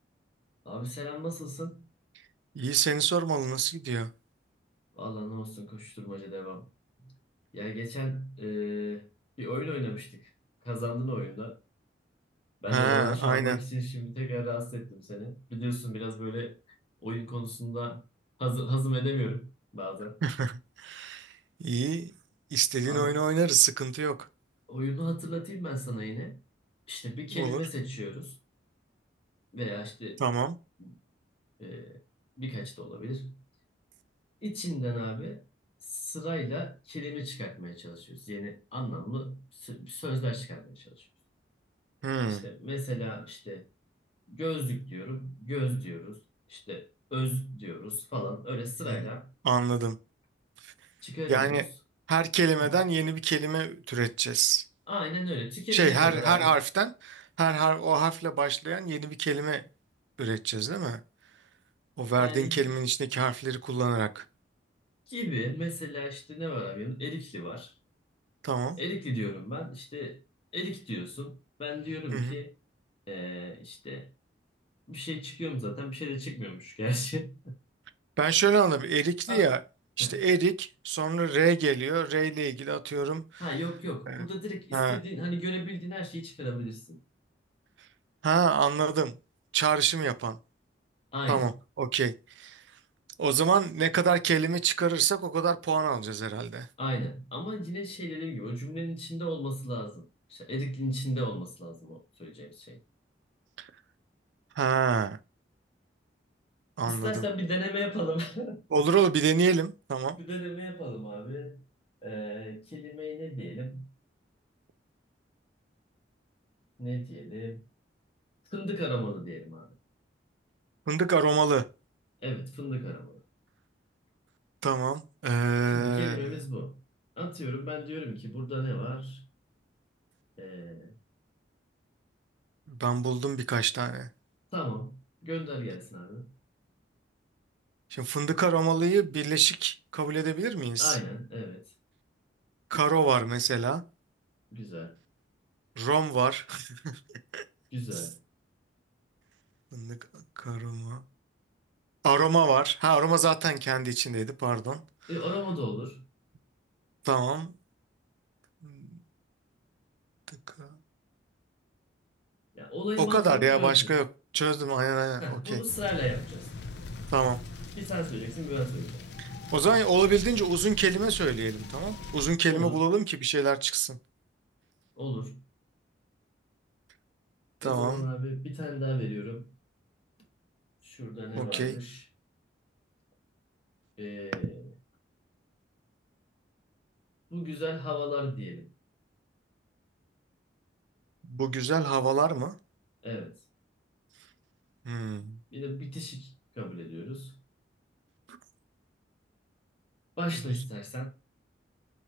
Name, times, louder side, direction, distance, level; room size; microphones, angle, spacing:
voice 1, 0.6-1.9 5.0-6.7 7.5-9.1 9.4-10.3 10.6-11.6 12.6-16.6 17.0-18.0 18.4-20.2 22.8-23.2 24.7-26.4 26.9-28.3 29.5-30.2 30.8-30.9 31.6-32.0 32.4-33.3 34.4-35.4 35.9-41.1 42.3-43.7 44.3-46.2 46.5-49.3 51.0-51.7 52.6-52.7 54.9-56.5 62.2-62.6 65.1-67.7 68.8-70.2 70.5-72.5 73.1-74.1 74.9-77.5 79.3-79.4 80.0-80.2 83.4-87.0 91.1-91.5 96.8-102.8 106.9-108.6 110.2-111.6 112.0-113.9 116.8-117.6 118.5-119.7 122.2-123.2 125.7-126.7 127.2-129.2 130.4-130.9 134.5-136.3 140.8-141.6 144.5-145.0 147.7-148.2 155.1-156.0 162.5-163.9 165.2-166.5 167.8-169.0 172.5-172.8 175.0-175.4 177.6-179.5 180.8-182.0 184.0-184.7 187.3-188.7 193.0-193.4 195.5-197.3 200.2-201.1, equal, 30° left, 1.1 m, -35 dB
voice 2, 2.6-4.1 12.7-13.6 20.2-20.5 20.8-21.3 21.6-22.1 22.5-24.2 27.3-27.6 30.2-30.5 42.0-42.5 48.9-49.0 49.4-50.0 51.3-51.6 52.1-54.6 55.7-59.6 60.2-61.0 62.0-64.2 68.4-68.8 72.1-72.4 78.2-79.6 80.0-83.2 84.1-84.2 84.7-85.0 88.2-89.1 89.5-90.4 91.3-91.5 91.8-92.1 92.4-92.6 93.2-96.7 103.6-103.7 104.6-105.2 106.8-107.1 108.7-110.2 120.9-121.6 124.6-126.3 132.7-134.1 137.9-141.0 142.7-143.8 145.8-147.0 147.3-147.4 149.7-151.0 152.0-154.8 157.0-157.5 158.6-158.9 160.6-160.8 163.0-164.0 164.3-165.6 167.1-167.4 169.5-174.0 177.6-178.0 181.3-181.8 191.3-192.5 194.9-195.4, right 6 dB, 80° right, 0.4 m, -26 dB
sound 1, 165.7-172.3, left 3 dB, 65° left, 0.4 m, -40 dB
2.9 x 2.8 x 4.2 m
head